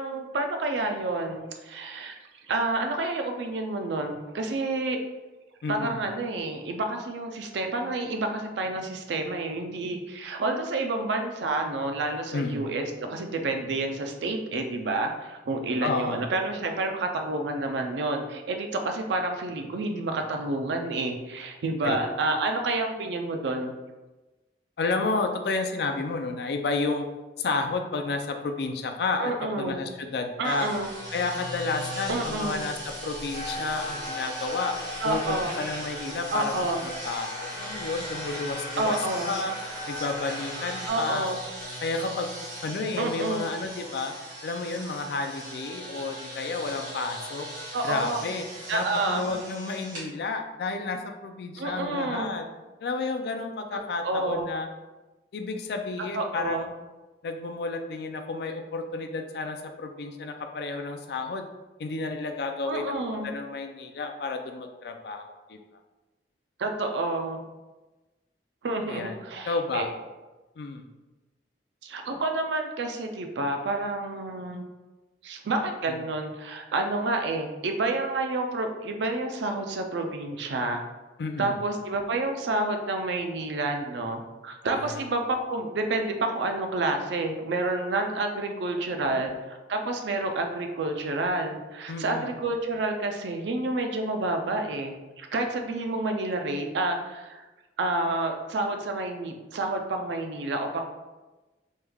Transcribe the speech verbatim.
Paano kaya yun? Ah, ano kaya yung opinyon mo dun? Kasi parang Mm. ano, eh, iba kasi yung sistema parang naiiba kasi tayo ng sistema, eh, hindi although sa ibang bansa 'no, lalo sa Mm. U-S 'no, kasi depende yan sa state, eh, 'di ba? Kung ilan yung ano, Oo. pero siyempre makatarungan naman yun. Eh, dito kasi parang feeling ko hindi makatarungan, eh, 'di ba? Ayun. Ah, ano kayang opinyon mo dun? Alam mo, totoo yang sinabi mo 'no, na iba yung sahod 'pag nasa probinsya ka at kapag nasa Mm, siyudad ka. mm. Kaya kadalasan yung mga Mm. nasa probinsya ang ginagawa, Oo. pumupunta ka ng Maynila para Oo. magtrabaho. Alam mo yun, lumuluwas-luwas pa, Oo. nagbabalikan pa. Oo. Kaya kapag ano, eh, may mga ano Mm. 'di ba, alam mo yun, mga holiday o di kaya walang pasok, Oo, grabe napakawag oo. ng Maynila dahil nasa probinsya ang lahat. Mm. Alam mo yung gano'ng pagkakataon na Totoo. ibig sabihin parang Totoo. nagmumulat din yun na kung may oportunidad sana sa probinsya na kapareho ng sahod, hindi na nila gagawin na pumunta ng Mm. Maynila para dun magtrabaho, 'di ba? Totoo. Ayan, ikaw ba? Eh Mm. Ako naman kasi 'di ba parang bakit Mm. gano'n? Ano nga, eh, iba yung nga yung pro iba yung sahod sa probinsya, Mm. tapos iba pa yung sahod ng Maynila 'no? Tapos Oo. iba pa kung depende pa kung anong klase, meron non-agricultural, tapos merong agricultural. Sa Mm. agricultural kasi yun yung medyo mababa, eh. Kahit sabihin mong Manila rate, ah, ah, sahod sa Mayni sahod pang Maynila o pang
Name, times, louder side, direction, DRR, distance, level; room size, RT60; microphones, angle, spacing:
voice 1, 0.0-5.0 5.7-23.8 29.2-29.8 30.4-30.9 32.1-32.7 35.0-35.6 36.3-36.8 38.8-39.4 40.9-41.4 43.0-43.5 47.7-48.3 48.7-49.4 51.6-52.3 54.0-54.5 56.0-56.7 62.7-63.3 66.6-67.4 68.6-69.9 71.8-74.6 75.2-80.8 81.4-97.4 97.8-100.8, right 2 dB, 75° right, 4 dB, 0.4 m, -29 dB
voice 2, 5.6-6.0 12.3-12.7 15.8-16.3 21.8-22.0 24.8-27.1 27.4-29.3 29.6-30.7 31.1-34.7 35.0-36.5 36.8-39.0 39.3-39.5 39.9-41.3 41.8-42.3 42.6-44.1 44.4-47.5 47.8-48.4 48.7-52.4 52.8-54.7 55.3-56.7 57.2-61.5 61.8-62.9 63.2-65.6 68.9-69.2 69.5-69.9 70.6-70.9 75.9-76.0 81.2-81.6 84.9-85.0 88.7-89.2 91.9-92.3, left 3 dB, 65° left, 5 dB, 0.3 m, -31 dB
sound 1, 30.4-50.0, equal, 45° right, 1.3 m, -39 dB
sound 2, 33.3-40.9, left 1 dB, 10° left, 1.1 m, -37 dB
3.4 x 3.2 x 2.2 m, 1.1 s
head